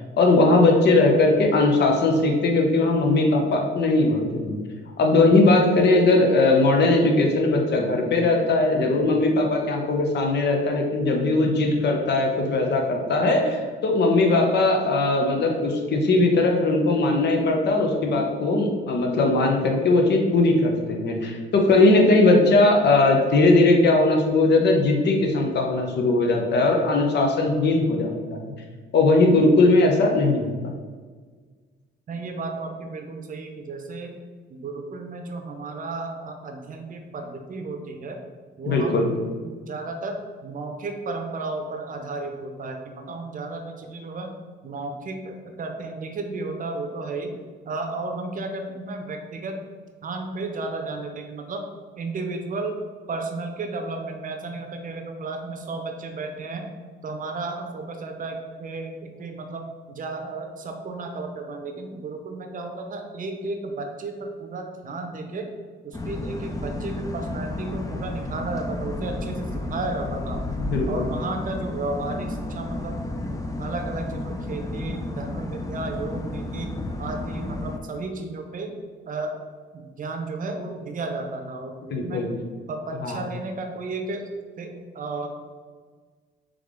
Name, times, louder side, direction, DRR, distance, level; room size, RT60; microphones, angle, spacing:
voice 1, 0.1-4.6 5.0-28.5 28.9-30.5 38.7-39.1 70.7-71.0 81.9-82.3 83.0-83.2, left 2 dB, 60° left, 2 dB, 0.8 m, -19 dB
voice 2, 32.1-34.2 34.5-38.2 38.6-44.3 44.6-47.3 47.7-49.7 50.0-51.6 52.0-52.8 53.1-56.6 57.0-65.5 65.8-70.4 70.9-73.0 73.6-78.7 79.1-79.3 79.7-81.8 82.0-82.3 82.7-84.3 84.6-85.3, right 3 dB, 45° right, 4 dB, 0.7 m, -33 dB
sound 1, 65.9-77.8, left 2 dB, 15° left, 0.4 m, -32 dB
3.4 x 3.4 x 3.7 m, 1.5 s
cardioid pair, 90°, 20 cm